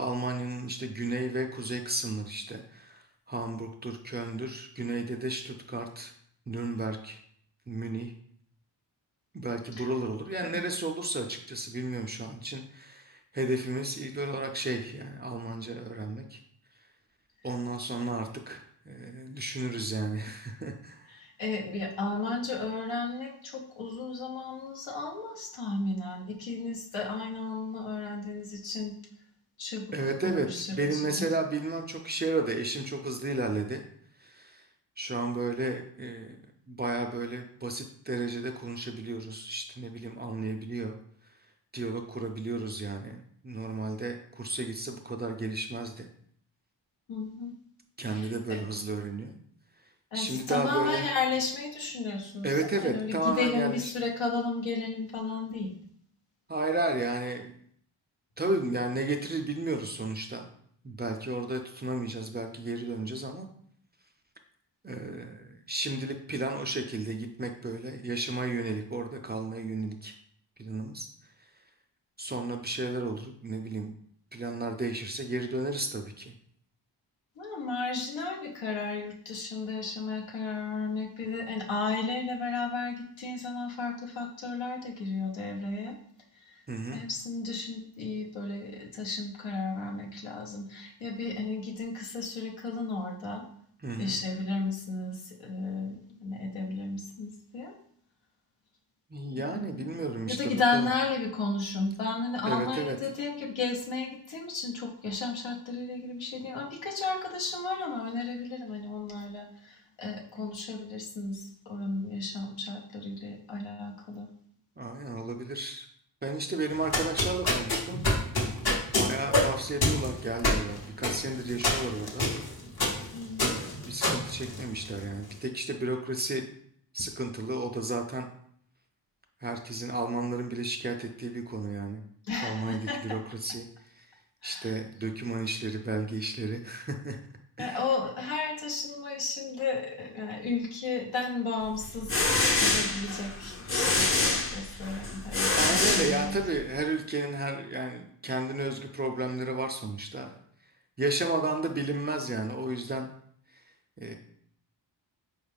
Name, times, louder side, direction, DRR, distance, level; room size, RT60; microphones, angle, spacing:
voice 1, 0.0-6.1 6.5-7.2 7.7-8.1 9.3-16.4 17.4-21.2 29.9-30.5 30.8-33.8 34.2-34.6 35.0-36.4 36.7-41.0 41.7-46.1 48.0-49.4 50.1-51.0 52.4-53.9 56.5-57.5 58.4-60.5 60.8-63.5 64.8-70.1 70.6-71.1 72.2-73.9 74.3-76.3 86.7-87.0 93.8-94.2 99.1-100.9 102.5-103.0 114.8-115.9 116.2-118.0 119.0-122.3 123.4-126.5 126.9-128.3 129.4-132.0 132.4-133.7 133.9-134.1 134.4-137.2 137.6-137.9 145.5-150.4 151.0-153.1 153.5-153.6 154.0-154.1, right 2 dB, 25° right, 4 dB, 0.4 m, -33 dB
voice 2, 21.1-29.0 29.6-29.9 30.2-31.3 47.1-47.5 48.1-48.7 50.1-55.7 77.4-86.0 86.4-86.6 86.9-93.4 94.0-97.7 99.3-99.9 100.2-114.3 123.1-123.6 132.3-133.2 134.4-134.7 137.6-142.1 142.6-146.4, left 3 dB, 75° left, -1 dB, 0.9 m, -34 dB
sound 1, 116.7-125.1, left 1 dB, 50° left, 1.0 m, -28 dB
sound 2, 141.8-146.7, left 3 dB, 30° left, 0.6 m, -26 dB
4.4 x 2.4 x 3.3 m, 0.63 s
cardioid pair, 50°, 47 cm